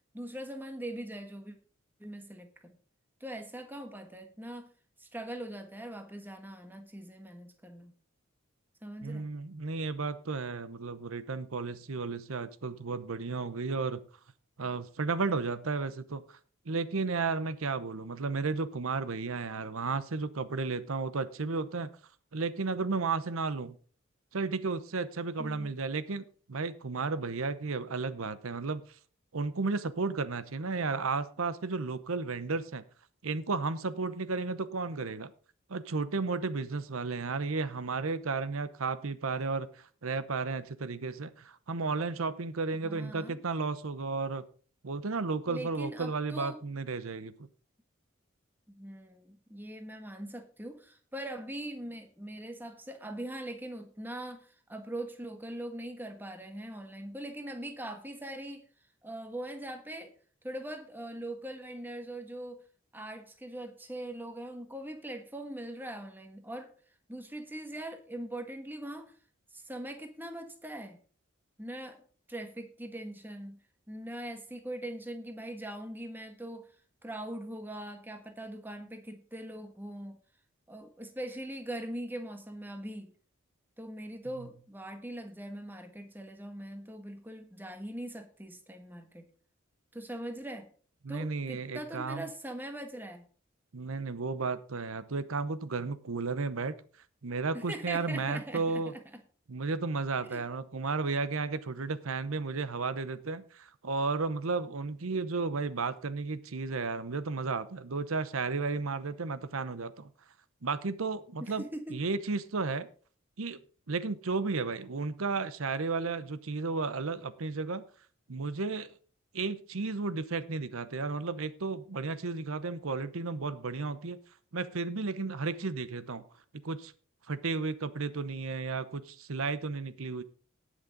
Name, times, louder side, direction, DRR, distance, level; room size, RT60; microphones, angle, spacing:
voice 1, 0.1-1.6 2.0-2.8 3.2-4.7 5.0-7.9 8.8-9.3 25.4-25.7 42.8-43.4 45.5-46.6 48.7-58.6 59.0-60.1 60.4-62.6 62.9-66.7 67.1-69.1 69.5-71.0 71.6-72.0 72.3-73.6 73.9-76.7 77.0-80.2 80.7-83.1 83.8-89.3 89.9-90.7 91.1-93.3 97.5-99.0 100.2-100.4 111.4-112.0, right 1 dB, 10° right, 6 dB, 1.3 m, -41 dB
voice 2, 9.0-14.1 14.6-16.4 16.7-21.9 22.3-23.8 24.3-28.8 29.3-32.8 33.2-35.3 35.7-44.4 44.8-47.3 84.4-84.5 91.0-92.3 93.7-96.8 97.2-98.9 99.5-110.1 110.6-111.6 111.9-112.9 113.4-113.6 113.9-117.8 118.3-118.9 119.3-124.2 124.5-126.3 126.6-126.9 127.3-130.2, right 4 dB, 90° right, 15 dB, 0.8 m, -33 dB
18.5 x 6.4 x 3.9 m, 0.42 s
head